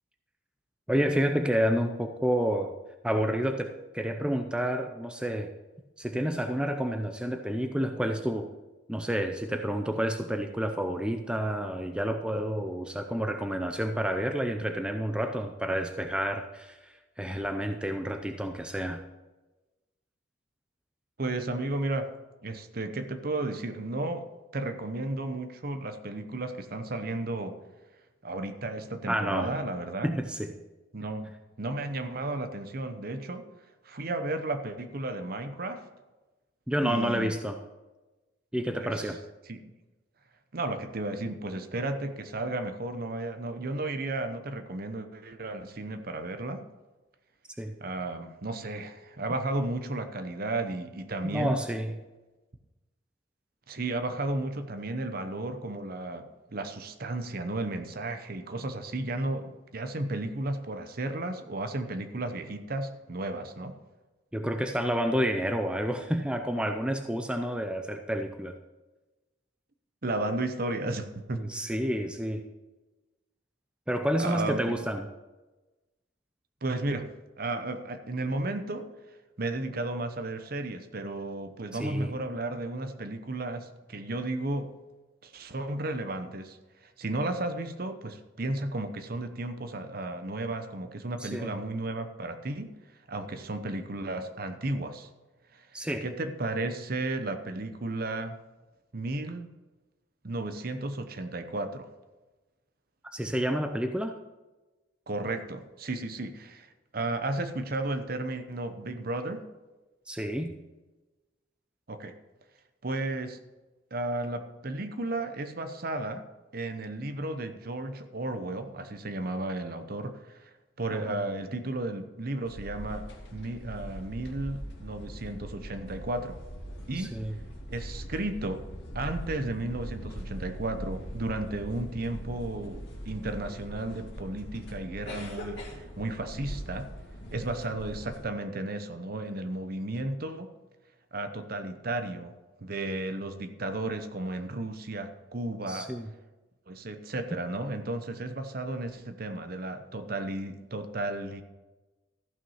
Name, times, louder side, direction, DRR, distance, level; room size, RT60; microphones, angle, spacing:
voice 1, 0.9-2.7 3.0-5.5 6.0-8.5 8.9-19.0 29.1-29.6 30.0-30.6 36.7-37.6 38.5-39.2 47.6-47.7 51.2-52.0 64.3-68.6 71.3-72.4 73.9-75.1 81.7-82.2 91.2-91.6 95.7-96.1 103.1-104.1 110.1-110.6 120.9-121.2 127.0-127.4 145.7-146.1, equal, 5° right, 5 dB, 0.5 m, -29 dB
voice 2, 21.2-22.1 22.4-24.3 24.5-27.6 28.2-30.2 30.9-31.3 31.6-33.5 33.8-35.8 36.8-37.3 38.8-38.9 39.5-39.7 40.5-46.6 47.8-51.6 53.7-63.8 70.0-71.5 74.2-74.8 76.6-77.1 77.4-78.9 79.4-84.7 85.2-86.6 86.8-92.7 93.1-95.1 95.5-95.7 96.0-98.4 98.9-99.5 100.2-101.9 105.1-109.4 111.9-112.2 112.8-113.4 113.9-116.3 116.5-120.5 120.8-123.1 123.3-126.4 126.9-127.1 127.7-128.7 128.9-136.9 137.3-140.5 141.1-142.3 142.6-145.9 146.7-151.4, right 2 dB, 50° right, 9 dB, 0.8 m, -33 dB
inside quiet train, 122.4-138.2, equal, 60° left, 2.3 m, -41 dB
14.0 x 6.0 x 5.6 m, 1.1 s
head